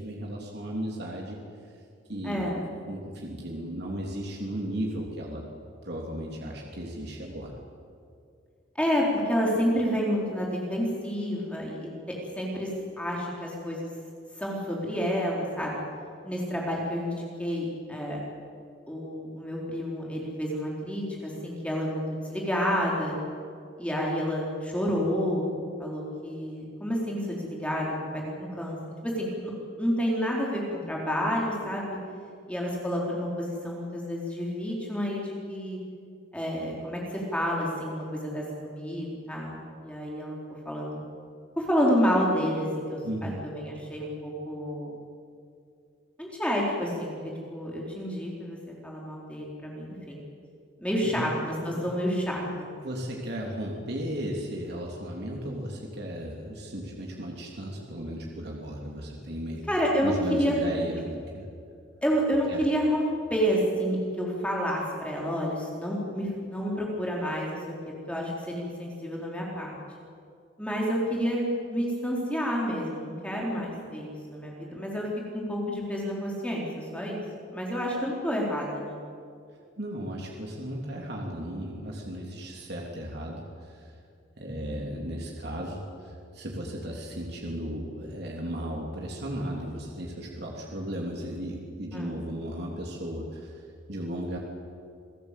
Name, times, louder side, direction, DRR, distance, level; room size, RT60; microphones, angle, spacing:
voice 1, 0.0-1.4 2.1-2.5 2.9-5.4 5.8-7.5 43.0-43.4 51.0-51.2 52.8-59.7 60.0-61.4 62.5-62.6 79.8-83.9 84.4-93.6 93.9-94.4, equal, 55° right, -1 dB, 3.2 m, -35 dB
voice 2, 2.2-2.7 8.7-11.9 12.3-12.7 13.0-13.9 14.4-15.8 16.2-17.1 17.4-18.2 18.9-23.1 23.8-25.5 25.8-28.8 29.0-29.5 29.8-32.0 32.5-35.8 36.3-39.6 39.8-40.3 40.7-40.9 41.6-45.0 46.2-47.1 47.5-48.6 48.8-50.2 50.8-52.7 59.7-60.6 62.0-67.7 68.1-69.8 70.6-75.1 75.3-77.2 77.5-79.0 91.9-92.2, equal, 5° left, -3 dB, 4.1 m, -29 dB
28.0 x 17.5 x 8.4 m, 2.3 s
head